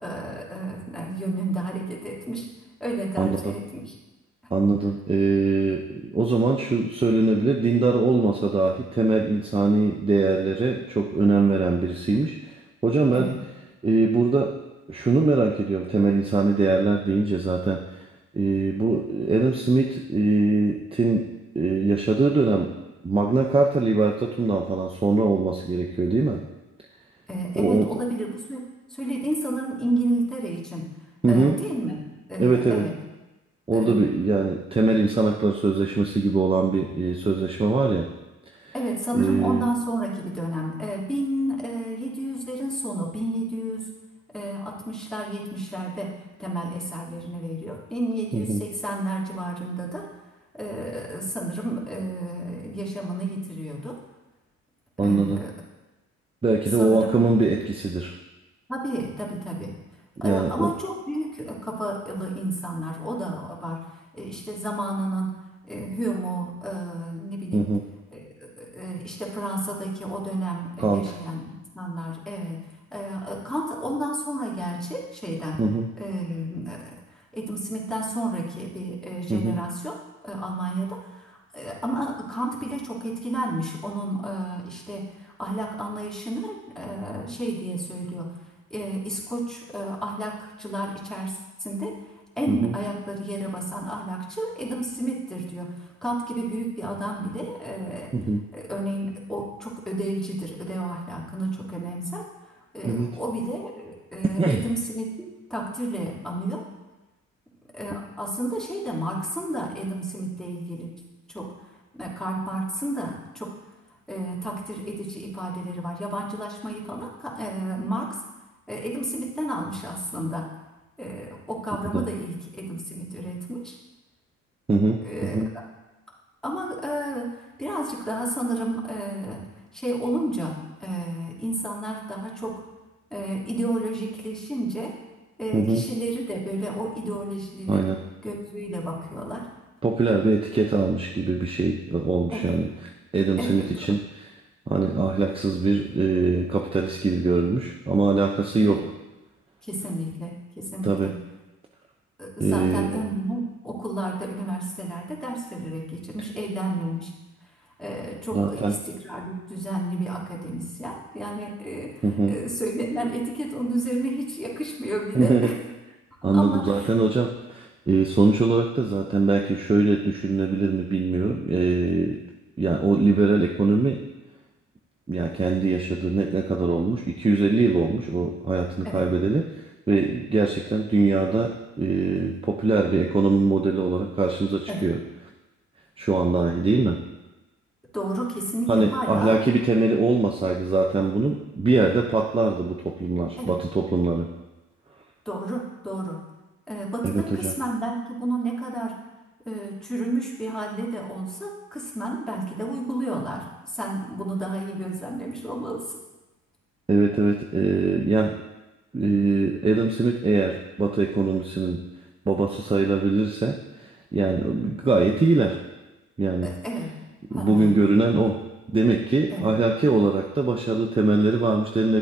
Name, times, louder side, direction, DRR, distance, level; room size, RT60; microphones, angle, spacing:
voice 1, 0.0-2.5 2.8-3.9 13.1-13.4 27.3-30.9 31.2-32.0 32.3-32.9 33.7-34.0 38.7-43.9 44.3-46.1 46.4-50.0 50.5-54.0 55.0-55.5 56.8-57.2 58.7-59.7 60.2-63.8 64.1-65.3 65.7-67.6 68.1-72.6 72.9-75.6 76.0-76.9 77.3-79.9 80.2-88.4 88.7-91.3 91.6-92.0 92.4-98.1 98.5-102.2 102.7-106.6 107.7-110.9 111.3-111.5 111.9-113.5 114.1-118.2 118.7-120.5 121.0-123.7 125.0-125.4 126.4-129.4 129.7-132.6 133.1-134.9 135.4-137.9 138.2-139.5 142.3-142.5 143.4-143.9 148.6-148.8 149.7-151.1 152.2-157.1 157.8-165.5 166.3-166.9 178.8-179.1 184.7-184.9 187.9-189.4 191.7-191.8 193.4-193.6 195.2-196.2 196.7-199.0 199.5-205.8 216.4-216.9 217.3-217.7 219.3-219.5, right 1 dB, ahead, -5 dB, 3.0 m, -31 dB
voice 2, 3.2-3.6 4.5-13.3 13.8-14.6 14.9-18.1 18.3-21.3 21.5-22.7 23.0-26.4 27.6-27.9 31.2-31.6 32.4-32.9 33.7-38.1 38.6-38.7 39.1-39.6 48.3-48.6 55.0-55.4 56.4-58.2 60.2-60.7 67.5-67.8 70.8-71.1 75.6-75.9 79.3-79.6 92.5-92.8 98.1-98.4 102.8-103.1 104.4-104.6 121.9-122.0 124.7-125.5 135.5-135.8 137.7-138.0 139.8-142.7 143.1-144.3 144.7-148.9 150.8-151.1 152.4-153.0 158.3-158.8 162.0-162.4 165.1-165.6 166.2-172.2 172.6-174.0 175.1-179.4 179.9-185.0 186.0-187.0 188.7-194.3 197.0-197.5 206.9-208.4 208.9-211.8 212.3-215.6 216.2-216.5 217.3-218.4 218.7-222.0, right 3 dB, 20° right, 4 dB, 0.7 m, -22 dB
13.0 x 8.1 x 2.7 m, 1.1 s
cardioid pair, 90°, 30 cm